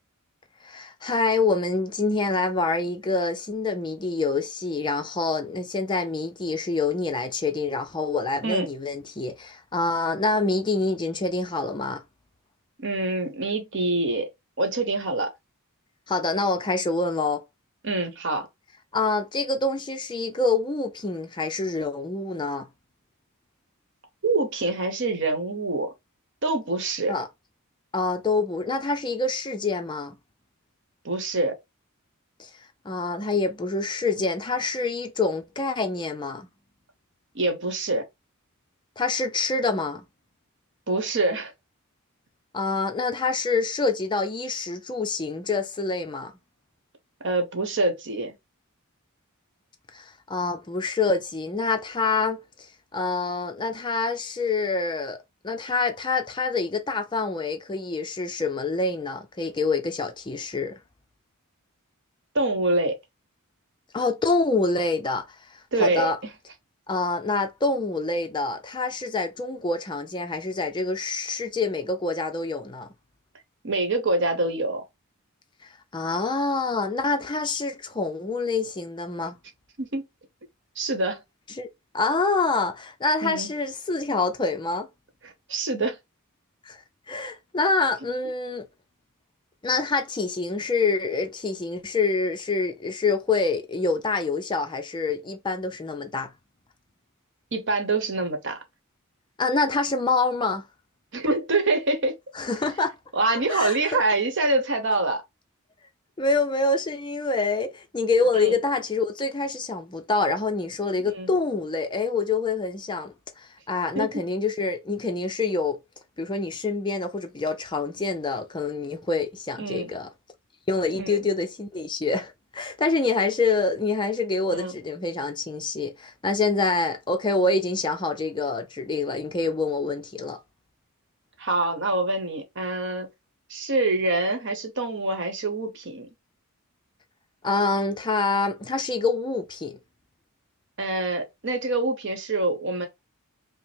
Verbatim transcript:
嗨，我们今天来玩儿一个新的谜底游戏，然后那现在谜底是由你来确定，然后我来问嗯你问题。啊、那谜底你已经确定好了吗？嗯，谜底我确定好了。好的，那我开始问喽。嗯，好。啊、这个东西是一个物品还是人物呢？物品还是人物都不是。啊、啊、都不，那它是一个事件吗？不是。啊、它也不是事件，它是一种概念吗？也不是。它是吃的吗？不是。啊、那它是涉及到衣食住行这四类吗？呃，不涉及。啊、不涉及。那它，呃，那它是，那它它它的一个大范围可以是什么类呢？可以给我一个小提示。动物类。哦，动物类的。好对。的。呃，那动物类的，它是在中国常见，还是在这个世界每个国家都有呢？每个国家都有。啊，那它是宠物类型的吗？是的。啊，那它嗯，是四条腿吗？是的。那嗯，那它体型是体型是是是会有大有小，还是一般都是那么大一般都是那么大。啊？那它是猫吗？对。哇，你好厉害，一下就猜到了。没有没有，是因为你给我了一个嗯大提示，我最开始想不到，然后你说了一个嗯。动物类，哎，我就会很想，啊，那肯定就是你肯定是有，比如说你身边的或者比较常见的，可能你会想这嗯个，用了一丢嗯丢的心理学，但是你还是你还是给我的指嗯。令非常清晰。那现在 OK，我已经想好这个指令了，你可以问我问题了。好，那我问你，嗯，是人还是动物还是物品？嗯，它它是一个物品。呃，那这个物品是我们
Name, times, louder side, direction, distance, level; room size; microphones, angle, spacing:
voice 1, 0.6-12.0 16.1-17.4 18.9-22.7 27.1-27.3 27.9-30.1 32.4-32.5 32.8-36.5 39.0-40.0 42.5-46.3 49.9-52.4 52.9-55.2 55.4-60.8 63.9-65.2 65.5-66.2 66.9-72.9 75.9-79.4 81.6-81.7 81.9-84.9 86.7-86.8 87.1-88.7 89.6-96.3 99.4-100.6 102.3-103.0 103.5-103.8 106.2-113.1 113.7-115.8 116.2-120.1 120.7-130.4 137.4-139.8, left 3 dB, 20° left, 0.4 m, -26 dB
voice 2, 12.8-14.3 14.6-15.3 17.8-18.5 24.2-25.9 26.4-27.2 31.0-31.6 37.3-38.0 40.9-41.5 47.2-48.3 62.3-63.0 65.7-66.1 73.6-74.8 79.8-80.0 80.8-81.2 83.2-83.5 85.2-86.0 97.5-98.6 101.1-102.2 103.1-105.2 108.3-108.6 111.1-111.3 113.9-114.1 119.6-119.9 121.0-121.1 124.5-124.7 131.4-133.1 133.5-136.1 140.8-142.9, right 2 dB, 55° right, 1.0 m, -25 dB
5.1 x 2.0 x 3.3 m
head